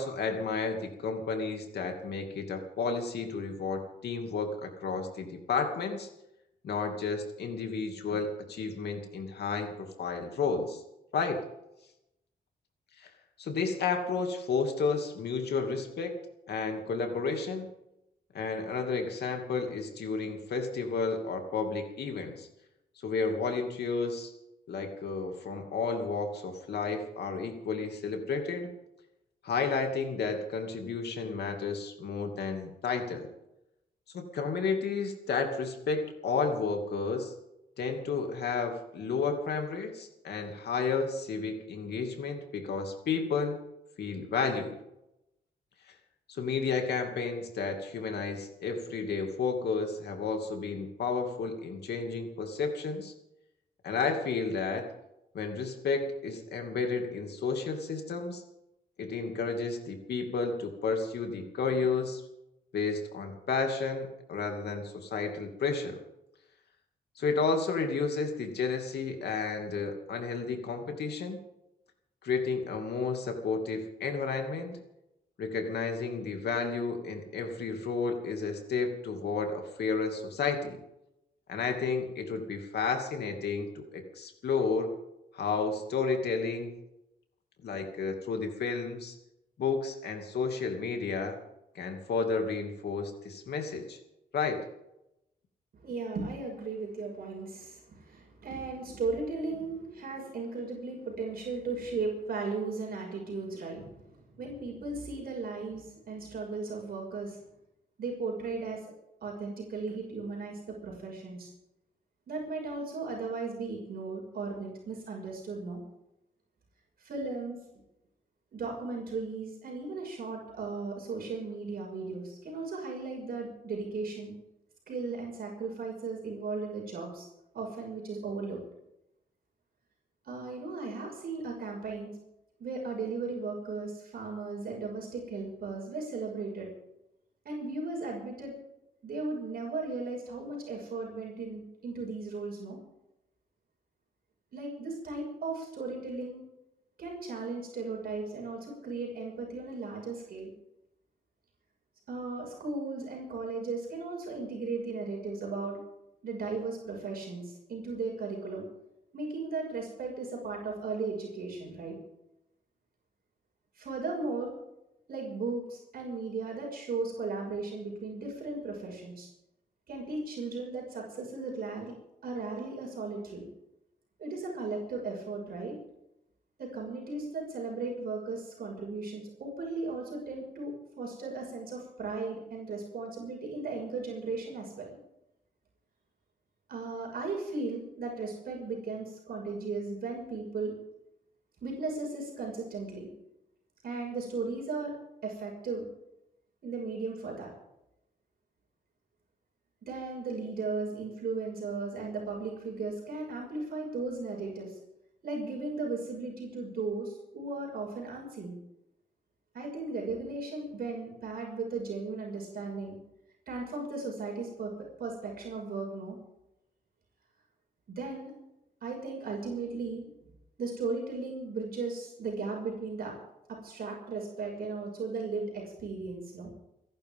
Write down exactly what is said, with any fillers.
also admire the companies that make it a policy to reward teamwork across the departments, not just individual achievement in high profile roles, right? So, this approach fosters mutual respect and collaboration. And another example is during festival or public events. So, where volunteers like uh, from all walks of life are equally celebrated, highlighting that contribution matters more than title. So, communities that respect all workers tend to have lower crime rates and higher civic engagement because people feel valued. So, media campaigns that humanize everyday workers have also been powerful in changing perceptions. And I feel that when respect is embedded in social systems, it encourages the people to pursue the careers based on passion rather than societal pressure. So it also reduces the jealousy and uh, unhealthy competition, creating a more supportive environment. Recognizing the value in every role is a step toward a fairer society. And I think it would be fascinating to explore how storytelling, like uh, through the films, books, and social media, can further reinforce this message. Right? Yeah, I agree with your points. And storytelling has incredibly potential to shape values and attitudes, right? When people see the lives and struggles of workers they portrayed as authentically, it humanizes the professions that might also otherwise be ignored or mit- misunderstood. No, films, documentaries, and even a short uh, social media videos can also highlight the dedication, skill, and sacrifices involved in the jobs, often which is overlooked. Uh, you know, I have seen a campaigns where a delivery workers, farmers, and domestic helpers were celebrated, and viewers admitted they would never realized how much effort went in into these roles. No, like this type of storytelling can challenge stereotypes and also create empathy on a larger scale. Uh, schools and colleges can also integrate the narratives about the diverse professions into their curriculum, making that respect is a part of early education, right? Furthermore, like books and media that shows collaboration between different professions can teach children that success is rarely, a rarely a solitary. It is a collective effort, right? The communities that celebrate workers' contributions openly also tend to foster a sense of pride and responsibility in the younger generation as well. Uh, I feel that respect becomes contagious when people witnesses this consistently, and the stories are effective in the medium for that. Then the leaders, influencers, and the public figures can amplify those narratives, like giving the visibility to those who are often unseen. I think recognition, when paired with a genuine understanding, transforms the society's per- perception of work. No, then I think ultimately the storytelling bridges the gap between the ab- abstract respect and also the lived experience. No,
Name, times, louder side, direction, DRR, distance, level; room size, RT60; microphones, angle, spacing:
voice 1, 0.0-6.1 6.6-10.8 11.1-11.4 13.0-13.1 13.4-16.1 16.5-17.7 18.3-22.5 23.0-24.3 24.7-28.7 29.4-33.3 34.1-37.3 37.8-43.6 44.0-44.8 46.3-53.1 53.8-54.9 55.3-58.4 59.0-62.2 62.7-66.0 67.2-71.4 72.2-74.8 75.4-80.8 81.5-84.9 85.3-86.7 87.6-89.2 89.6-91.4 91.7-94.0 94.3-94.6, left 4 dB, 80° left, 4 dB, 2.6 m, -32 dB
voice 2, 95.8-107.4 108.0-108.9 109.2-111.5 112.3-115.8 117.0-117.6 118.5-124.3 124.9-127.3 127.5-128.6 130.2-132.1 132.6-136.7 137.4-138.5 139.0-142.8 144.5-146.4 147.0-150.5 152.1-155.8 156.2-158.6 159.1-162.0 163.8-164.5 165.1-169.3 169.9-171.9 172.2-173.4 174.2-175.7 176.6-185.0 186.7-190.7 191.6-193.1 193.8-194.9 195.2-195.8 196.6-197.5 199.9-204.8 205.2-208.5 209.5-213.0 213.5-214.7 215.0-216.2 218.0-218.3 218.8-220.1 220.6-223.1 223.5-226.5, right 3 dB, 65° right, -1 dB, 6.3 m, -36 dB
30.0 x 11.5 x 3.8 m, 0.85 s
wide cardioid pair, 150°, 17 cm